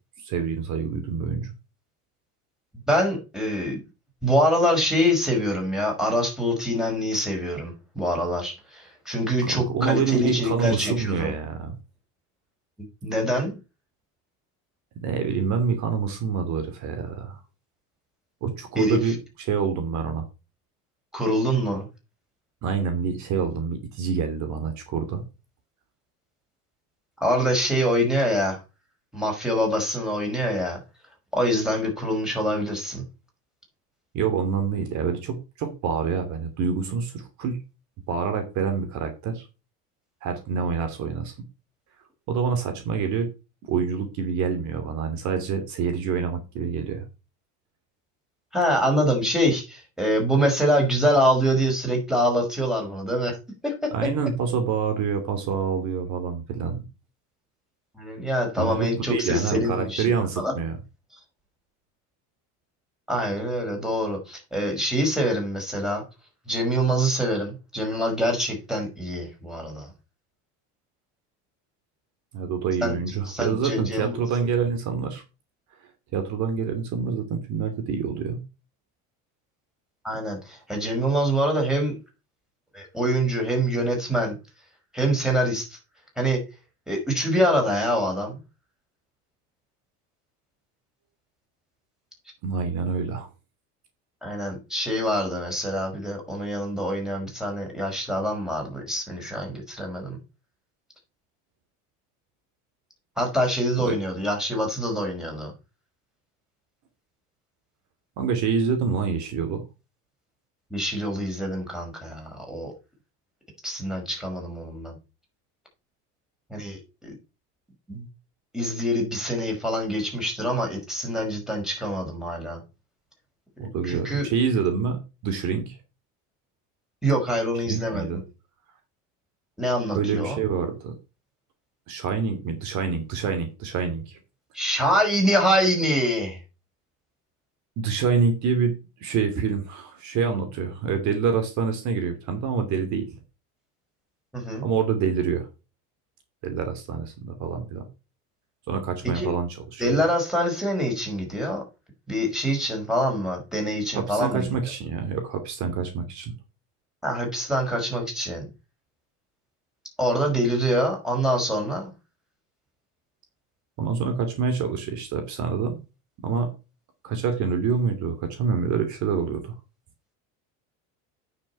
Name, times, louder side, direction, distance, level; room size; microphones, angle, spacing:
voice 1, 0.2-1.5 9.4-11.7 15.0-17.4 18.4-20.3 22.6-25.2 34.1-37.6 38.1-39.5 40.2-41.3 42.3-43.3 43.6-47.1 53.9-56.8 58.6-60.8 72.3-75.2 76.1-78.4 92.4-93.3 103.8-103.9 108.2-109.6 123.6-125.8 127.7-128.2 129.9-130.9 131.9-134.2 137.8-138.7 139.0-143.0 144.6-145.5 146.4-147.8 148.7-150.0 153.9-156.4 163.8-165.8 166.2-166.5 167.0-169.5, right 6 dB, 55° right, 2.8 m, -26 dB
voice 2, 2.9-3.8 4.2-11.3 13.0-13.6 18.8-19.2 21.1-21.9 27.2-28.6 29.1-30.8 31.3-33.0 48.5-53.4 53.6-53.9 58.0-60.5 63.1-66.0 66.5-69.9 72.8-73.0 73.3-74.2 80.0-81.9 82.7-84.4 84.9-85.8 86.2-86.4 86.9-88.4 94.2-100.2 103.2-105.5 110.7-112.7 113.6-115.0 116.5-117.1 117.9-118.0 118.5-122.6 123.8-124.3 127.0-128.2 129.6-130.4 134.5-136.4 144.3-144.7 149.0-149.3 149.8-151.6 152.1-154.5 157.0-158.5 160.0-161.9, equal, ahead, 5.3 m, -25 dB
9.3 x 6.7 x 5.5 m
supercardioid pair, 125°, 34 cm